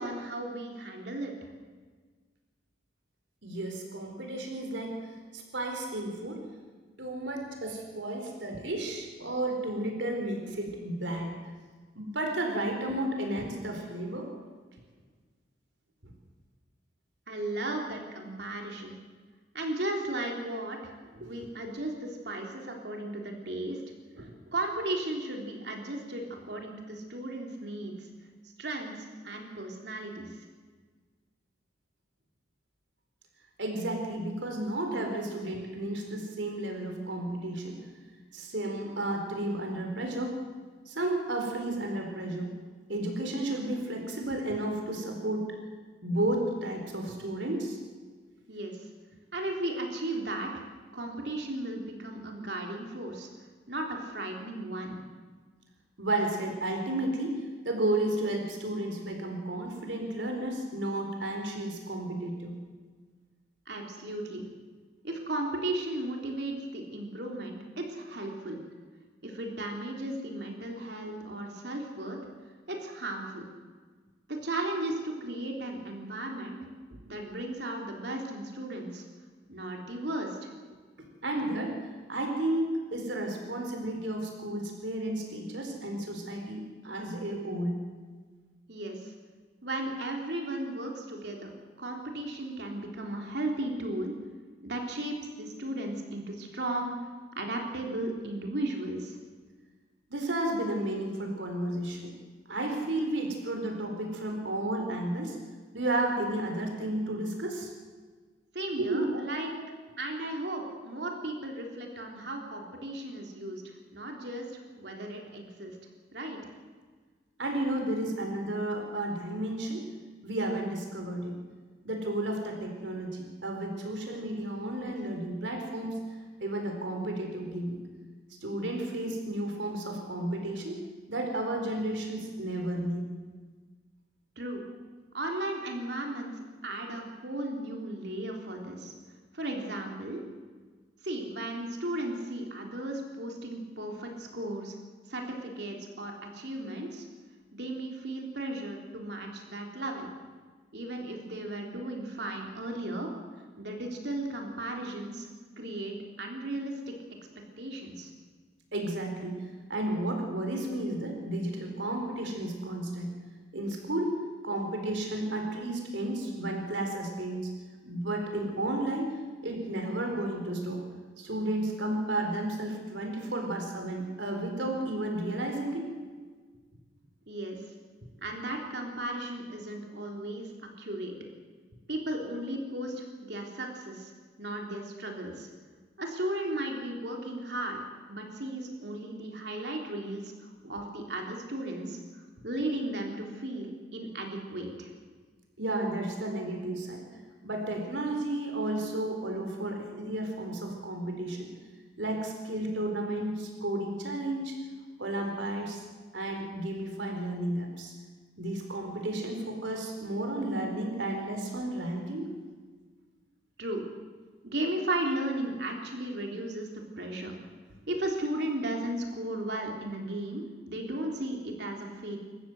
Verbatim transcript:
on how we handle it. Yes, competition is like spice in food. Too much uh, spoils the dish, or too little makes it bland. But the right amount enhances the flavor. I love that comparison. And just like what we adjust the spices according to the taste, competition should be adjusted according to the students' needs, strengths, and personalities. Exactly, because not every student needs the same level of competition. Some uh, thrive under pressure, some uh, freeze under pressure. Education should be flexible enough to support both types of students. Yes, and if we achieve that, competition will become a guiding force, not a frightening one. Well said, ultimately, the goal is to help students become confident learners, not anxious competitive. Absolutely. If competition motivates the improvement, it's helpful. If it damages the mental health or self worth, it's harmful. The challenge is to create an environment that brings out the best in students, not the worst. And that, I think, is the responsibility of schools, parents, teachers, and society as a whole. Yes, when everyone works together, competition can become a healthy tool that shapes the students into strong, adaptable individuals. This has been a meaningful conversation. I feel we explored the topic from all angles. Do you have any other thing to discuss? Same here, like, and I hope more people reflect on how competition is used, not just whether it exists, right? And you know, there is another uh, dimension we haven't discovered it, the role of the technology, uh, with social media, online learning platforms, even the competitive gaming. Students face new forms of competition that our generations never knew. True. Online environments add a whole new layer for this. For example, see, when students see others posting perfect scores, certificates, or achievements, they may feel pressure to match that level. Even if they were doing fine earlier, the digital comparisons create unrealistic expectations. Exactly. And what worries me is that digital competition is constant. In school, competition at least ends when classes ends, but in online, it never going to stop. Students compare themselves twenty-four by seven uh, without even realizing it. Yes, and that comparison isn't always accurate. People only post their success, not their struggles. A student might be working hard but sees only the highlight reels of the other students, leading them to feel inadequate. Yeah, that's the negative side. But technology also allow for healthier forms of competition like skill tournaments, coding challenge, Olympiads, and gamified learning apps. These competition focus more on learning and less on ranking. True. Gamified learning actually reduces the pressure. If a student doesn't score well in a game, they don't see it as a failure.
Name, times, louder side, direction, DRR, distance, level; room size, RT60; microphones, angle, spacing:
voice 1, 0.0-1.3 17.3-18.9 19.5-23.8 24.5-28.1 28.4-30.4 48.5-48.9 49.3-50.7 50.9-53.3 53.7-55.0 63.7-64.4 65.0-68.6 69.2-72.2 72.7-73.5 74.3-76.6 77.1-79.0 79.5-80.5 88.7-89.1 89.6-91.5 91.8-94.2 94.6-96.9 97.3-99.2 108.5-109.5 110.0-115.8 116.1-116.4 134.4-134.6 135.1-136.3 136.6-138.9 139.3-140.2 141.0-144.8 145.1-147.1 147.5-150.1 150.7-153.1 153.6-155.3 155.6-156.9 157.6-158.1 177.3-177.6 178.2-181.1 181.9-184.1 184.4-185.5 186.0-187.8 188.1-194.9 213.6-213.9 214.4-217.3 217.9-222.2, right 1 dB, 65° right, 2 dB, 3.7 m, -35 dB
voice 2, 3.4-6.5 7.0-11.5 11.9-14.3 21.2-21.3 24.2-24.3 33.6-37.8 38.3-40.4 40.9-42.5 42.9-45.5 46.0-47.8 56.0-62.6 81.0-87.8 100.1-102.1 102.5-105.4 105.7-107.7 108.8-109.2 117.4-119.9 120.2-121.4 121.8-126.0 126.4-127.8 128.4-130.8 131.1-133.1 158.7-163.1 163.5-164.2 164.4-167.5 167.8-169.2 169.4-170.8 171.2-175.9 195.6-197.0 197.4-201.5 202.0-204.6 205.0-205.8 206.1-207.9 208.4-212.3, right 1 dB, 80° right, 3 dB, 4.4 m, -32 dB
28.5 x 14.5 x 8.0 m, 1.4 s
head